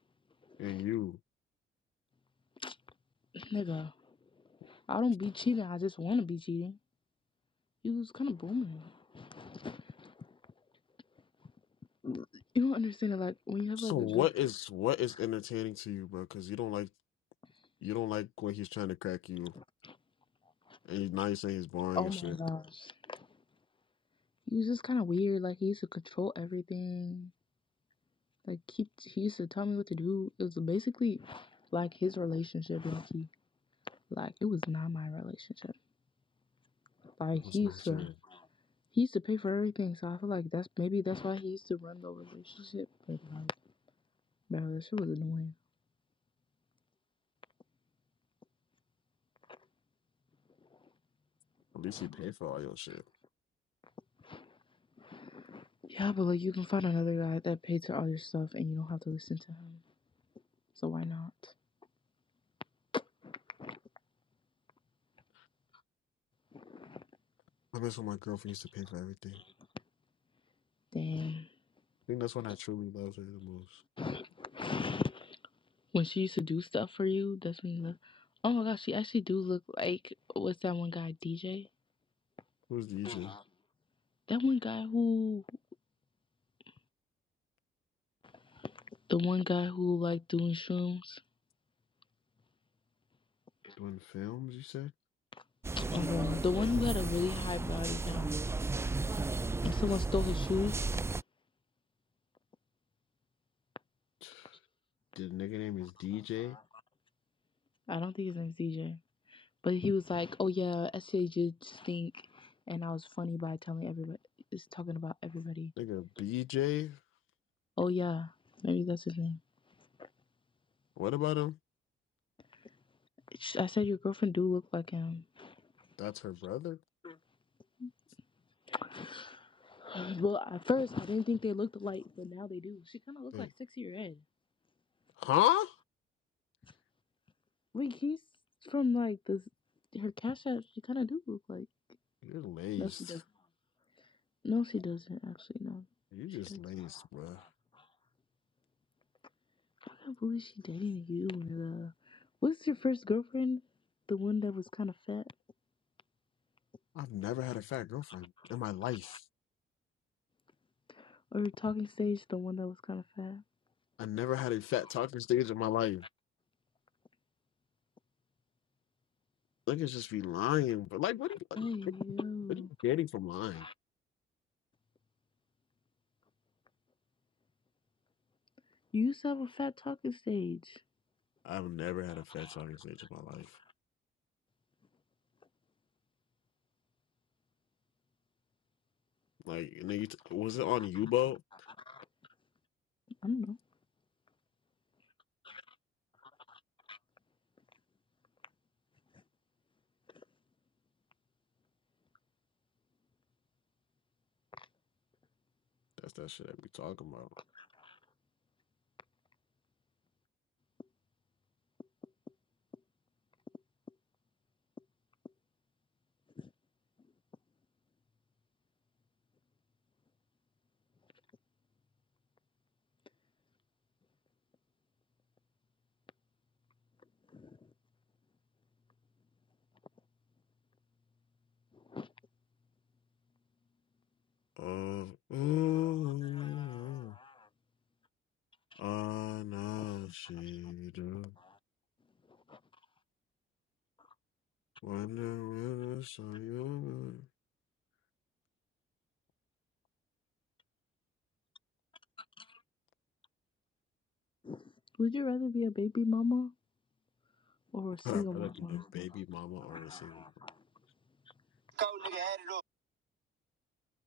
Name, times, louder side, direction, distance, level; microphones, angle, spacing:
voice 1, 0.6-1.2 13.8-16.9 17.8-19.6 20.9-22.4 37.3-38.2 51.7-53.0 65.3-65.4 67.7-69.4 72.1-73.8 82.7-83.4 93.8-94.9 104.2-104.6 105.1-106.6 115.8-117.0 121.0-121.6 126.0-126.8 133.3-133.5 135.2-135.8 142.2-143.2 146.1-147.5 156.9-159.2 164.0-166.0 169.7-171.7 172.5-173.7 181.4-183.6 189.4-191.4 206.0-207.3 234.6-237.2 238.8-241.3 244.8-247.3 258.0-260.2, left 14 dB, 90° left, 1.8 m, -36 dB
voice 2, 3.3-3.9 4.6-6.8 7.8-10.3 12.0-12.3 12.5-14.2 19.6-19.9 20.7-20.8 22.0-23.3 24.5-27.3 28.4-33.3 33.9-35.7 37.2-38.4 38.9-43.5 44.5-45.5 51.9-52.1 54.2-54.6 55.0-59.8 60.8-61.5 62.9-63.8 66.5-67.0 69.3-69.4 70.9-71.5 74.0-75.4 75.9-81.7 83.0-83.4 84.3-85.4 88.5-88.8 89.1-91.2 93.6-93.8 95.7-98.4 99.0-99.3 99.6-100.9 107.9-109.0 109.3-114.2 114.5-115.7 117.8-119.4 120.0-120.1 123.3-125.5 127.0-127.1 127.8-127.9 128.7-133.5 133.8-134.2 137.7-138.2 138.6-139.4 139.9-141.7 142.8-143.2 144.4-145.9 146.5-146.6 146.9-147.0 147.3-147.5 147.7-147.9 149.8-153.6 154.1-155.2 160.9-163.4 171.6-172.7 173.5-173.7 178.9-180.8 182.4-182.6 183.0-183.1 191.9-192.0 193.2-193.6 195.4-195.6 196.2-196.6 196.9-197.0 204.6-204.7 207.5-208.0 216.4-216.5 227.3-227.6 231.9-232.1 236.4-237.5 238.7-238.8 239.8-239.9 241.4-241.6 242.5-242.6 252.4-252.6 254.4-254.6 255.0-256.5 257.7-258.9 259.7-260.5, left 4 dB, 25° left, 0.8 m, -35 dB
sound 1, 95.6-101.2, right 3 dB, 15° right, 0.4 m, -34 dB
voice 3, 261.7-262.6, right 9 dB, 60° right, 4.8 m, -36 dB
cardioid pair, 90°, 20 cm